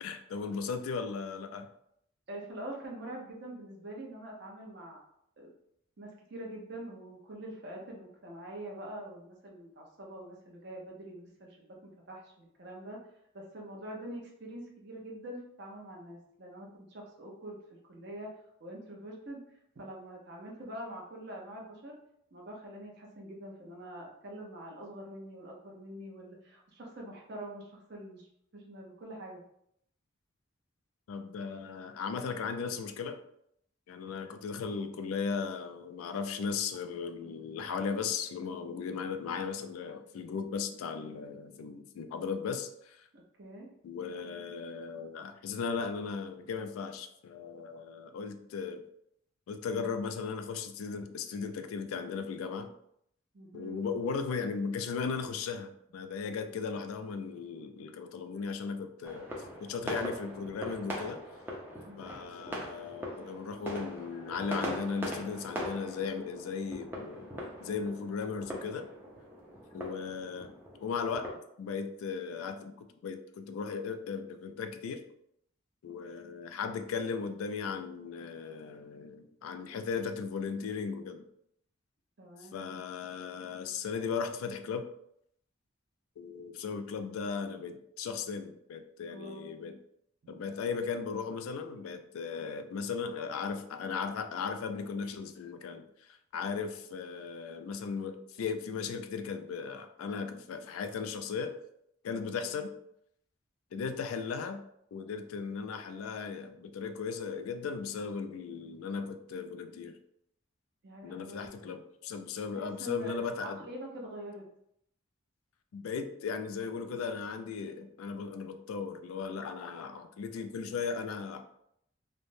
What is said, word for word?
طب اتبسطتي ولا لا؟ آه، في الأول كان مرعب جدا بالنسبة لي إن أنا أتعامل مع آه، ناس كتيرة جدا وكل الفئات المجتمعية بقى، والناس المتعصبة والناس اللي جاية بدري ولسه الشباك مفتحش والكلام ده. بس الموضوع اداني اكسبيرينس كبيرة جدا في التعامل مع الناس، لأن أنا كنت شخص awkward في الكلية وانتروفيرتد. فلما اتعاملت بقى مع كل أنواع البشر، الموضوع خلاني أتحسن جدا في إن أنا أتكلم مع الأصغر مني والأكبر مني وال- والشخص المحترم والشخص اللي مش بروفيشنال وكل حاجة. طب ده عامة أنا كان عندي نفس المشكلة. يعني أنا كنت داخل الكلية ما أعرفش ناس غير اللي حواليا بس، اللي هم موجودين معايا معايا مثلا في الجروب بس بتاع ال- في في المحاضرات بس. اوكي. وحسيت ان انا لا ان انا كده ما ينفعش. فقلت قلت اجرب مثلا ان انا اخش ستودنت ستودنت اكتيفيتي عندنا في الجامعه. وب- وبرضه يعني ما كانش في دماغي ان انا اخشها، انا ده هي جت كده لوحدها. هم اللي كانوا طلبوني عشان انا كنت كنت شاطر يعني في البروجرامنج وكده. فكنا بنروح ونعلم عندنا الستودنتس عندنا ازاي يعمل ازاي زي البروجرامرز وكده. و... ومع الوقت بقيت قعدت كنت بقيت كنت بروح ايفنتات كتير. وحد اتكلم قدامي عن عن الحته بتاعت الفولunteering وكده. تمام. فالسنه دي بقى رحت فاتح كلاب. وبسبب الكلاب ده انا بقيت شخص تاني، بقيت واو. يعني بقيت بقيت اي مكان بروحه مثلا بقيت آه، مثلا عارف انا عارف عارف ابني كونكشنز في المكان. عارف آه، مثلا في في مشاكل كتير كانت ب- انا كانت في في حياتي انا الشخصيه كانت بتحصل. قدرت احلها وقدرت ان انا احلها بطريقه كويسه جدا بسبب ان انا كنت فولنتير. دي ان حاجة انا حلوة فتحت أوي. كلاب بسبب بسبب تحس بسبب ان انا إن بتعب. عقليتك اتغيرت. بقيت يعني زي ما بيقولوا كده انا عندي انا ب- انا بتطور اللي هو لا انا عقليتي كل شويه انا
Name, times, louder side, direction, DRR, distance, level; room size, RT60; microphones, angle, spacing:
voice 1, 0.0-1.7 31.1-33.2 33.9-43.1 43.8-48.8 49.5-52.7 53.5-59.3 59.6-61.2 62.0-67.3 67.6-68.9 69.7-70.5 70.8-71.3 71.6-75.0 75.8-81.2 82.5-84.9 86.2-89.7 90.3-101.5 102.0-102.7 103.7-104.6 104.9-110.0 111.0-113.6 115.7-121.4, left 5 dB, 90° left, 8 dB, 0.3 m, -37 dB
voice 2, 2.3-5.0 5.4-5.5 6.0-13.0 13.3-18.3 18.6-19.4 19.7-21.9 22.3-28.3 28.5-29.4 43.1-43.7 53.3-53.8 56.3-56.5 61.7-62.1 82.2-82.8 89.1-89.6 90.2-90.4 110.8-111.7 112.5-114.5, right 1 dB, 55° right, -1 dB, 0.7 m, -45 dB
sound 1, 59.0-71.3, equal, 10° right, 0.4 m, -41 dB
3.3 x 2.0 x 2.6 m, 0.73 s
head